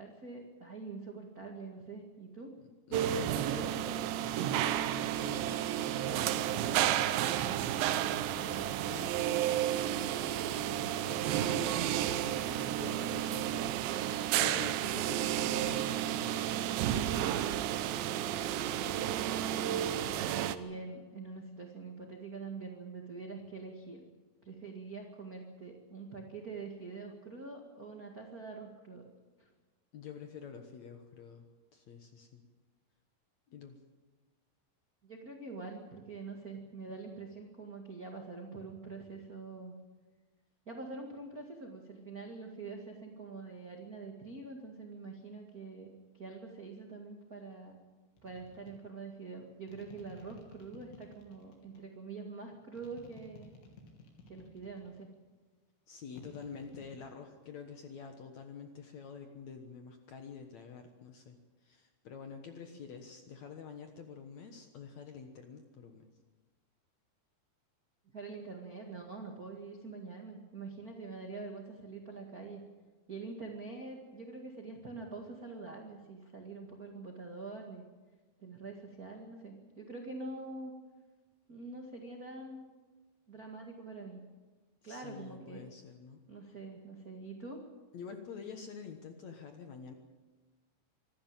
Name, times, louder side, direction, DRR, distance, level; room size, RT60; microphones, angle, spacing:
voice 1, 0.0-2.5 18.5-19.0 19.6-19.8 20.3-24.0 24.4-29.1 29.4-29.5 35.0-39.7 40.6-47.8 48.2-53.5 54.3-55.1 68.1-72.6 73.1-77.9 78.4-80.7 81.5-82.7 83.3-84.2 84.8-85.6 86.3-87.6, right 3 dB, 60° right, 1 dB, 0.9 m, -45 dB
voice 2, 2.9-17.1 29.9-32.4 33.5-33.8 55.9-61.4 61.6-66.1 84.8-86.2 87.9-89.9, left 6 dB, 70° left, 5 dB, 1.7 m, -48 dB
sound 1, 2.9-20.6, right 11 dB, 85° right, 2.0 m, -32 dB
sound 2, 48.2-48.8 49.7-51.8 52.8-55.0 56.2-57.1, left 3 dB, 90° left, 5.3 m, -55 dB
25.5 x 13.0 x 9.0 m, 1.3 s
omnidirectional pair, 5.2 m